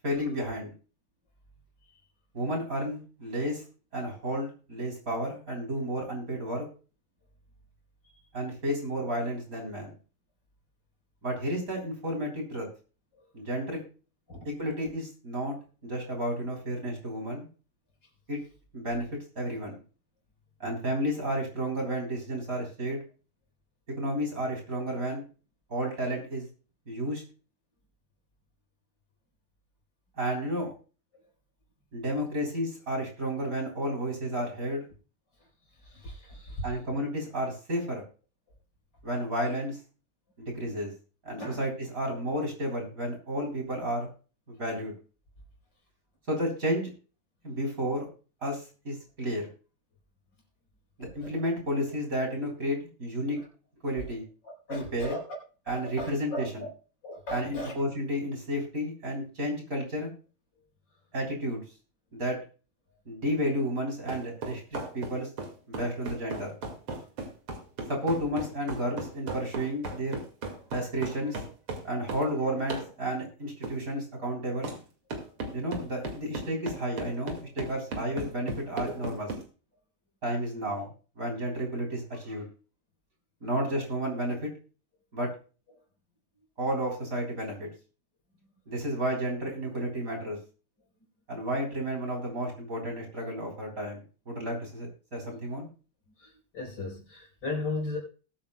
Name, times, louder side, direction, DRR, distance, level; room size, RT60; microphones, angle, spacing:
voice 1, 0.0-0.7 2.3-3.6 3.9-6.7 8.3-9.9 11.2-12.7 13.3-13.8 14.4-15.6 15.8-17.5 18.3-18.4 18.7-19.1 19.4-19.8 20.6-23.0 24.0-25.2 25.7-26.5 26.9-27.2 30.2-30.7 31.9-34.9 36.6-38.0 39.0-39.8 40.4-40.9 41.2-44.1 44.5-44.9 46.3-46.9 47.4-48.1 48.4-49.5 51.0-53.4 53.8-54.2 54.7-55.2 55.7-56.6 57.3-60.1 61.1-61.6 62.1-62.4 63.1-65.3 65.7-66.6 67.9-70.2 70.7-71.4 71.8-74.7 75.5-79.3 80.2-80.9 81.2-82.4 83.4-84.5 85.1-85.3 86.6-87.7 88.7-90.4 91.3-94.0 94.3-95.7, equal, 40° right, 0 dB, 4.1 m, -32 dB
voice 2, 35.8-36.7 41.4-41.6 51.2-51.3 53.4-53.5 54.4-55.2 55.7-56.7 57.0-57.7 96.2-98.0, left 2 dB, 60° left, 0 dB, 4.9 m, -37 dB
sound 1, 64.1-72.3 72.7-72.9 73.6-73.8 74.6-74.8 75.1-79.4, right 3 dB, 85° right, 3.1 m, -36 dB
20.5 x 8.7 x 2.3 m, 0.36 s
omnidirectional pair, 2.3 m